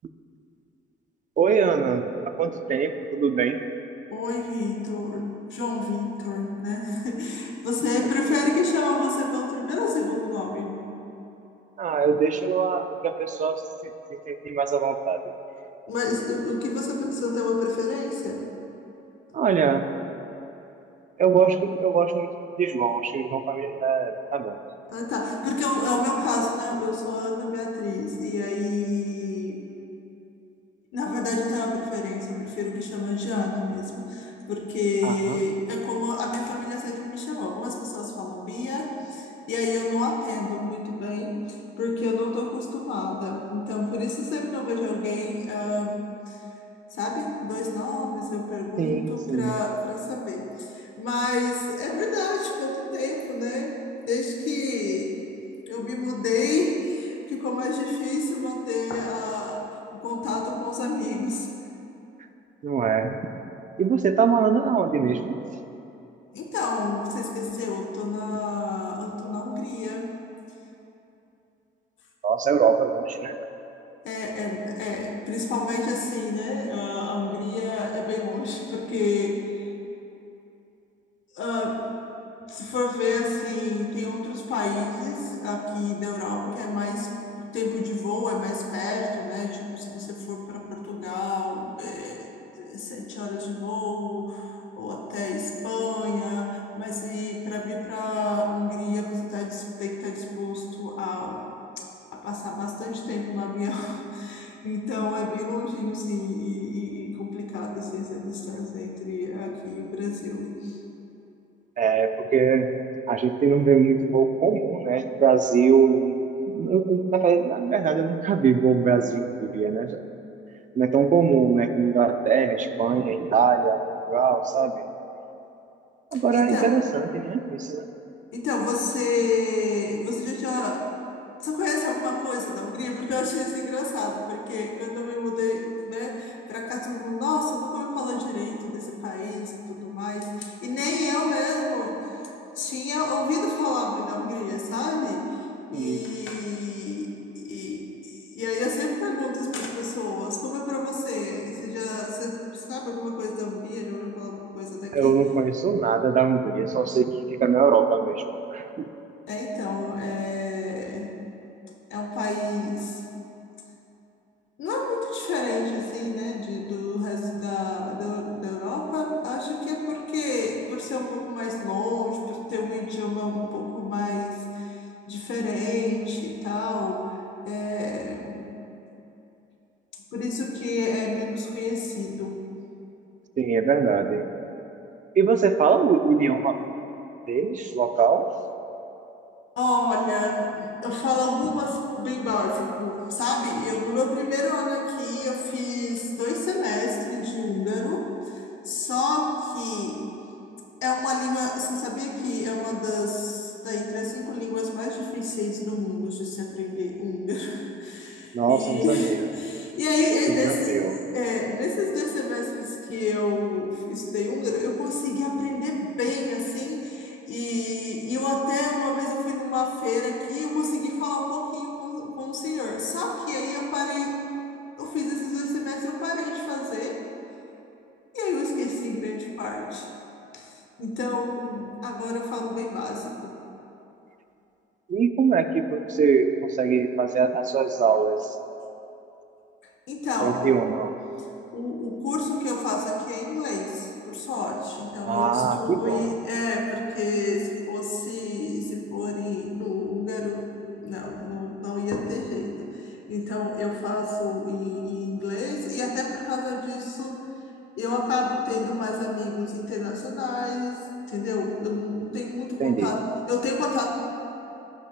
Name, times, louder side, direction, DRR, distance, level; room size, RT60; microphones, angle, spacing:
voice 1, 1.4-2.0 2.4-3.6 11.8-13.6 14.3-15.2 19.3-19.9 21.2-22.3 22.6-24.6 35.0-35.4 48.8-49.5 62.6-63.1 63.8-65.3 72.2-73.3 111.8-112.7 113.1-116.1 116.5-120.0 120.8-124.7 126.1-127.9 145.7-146.0 154.9-157.1 157.4-158.2 158.5-158.9 183.4-184.2 185.2-186.6 187.3-188.3 208.3-208.8 210.4-210.9 234.9-236.3 236.6-238.2 240.2-240.9 245.1-246.1 262.0-262.1 262.6-262.9, right 6 dB, 40° right, 9 dB, 0.5 m, -22 dB
voice 2, 4.1-10.7 15.9-18.4 24.9-29.6 30.9-46.4 46.9-53.8 54.0-55.2 55.7-59.6 59.9-61.5 66.3-70.1 74.0-79.7 81.3-81.8 82.5-87.1 87.5-92.3 92.6-101.4 101.8-101.9 102.1-110.8 126.1-126.8 128.3-130.8 131.4-145.4 145.7-155.1 159.3-161.2 161.9-163.0 164.6-177.2 177.4-178.5 180.1-182.4 189.6-200.1 200.8-210.8 211.1-224.2 224.8-227.0 228.1-229.9 230.3-233.3 239.9-240.6 241.2-241.3 241.5-250.5 250.8-257.2 257.8-260.8 261.1-263.9, left 3 dB, 75° left, 2 dB, 1.0 m, -29 dB
15.5 x 5.5 x 2.2 m, 2.9 s
cardioid pair, 90°, 20 cm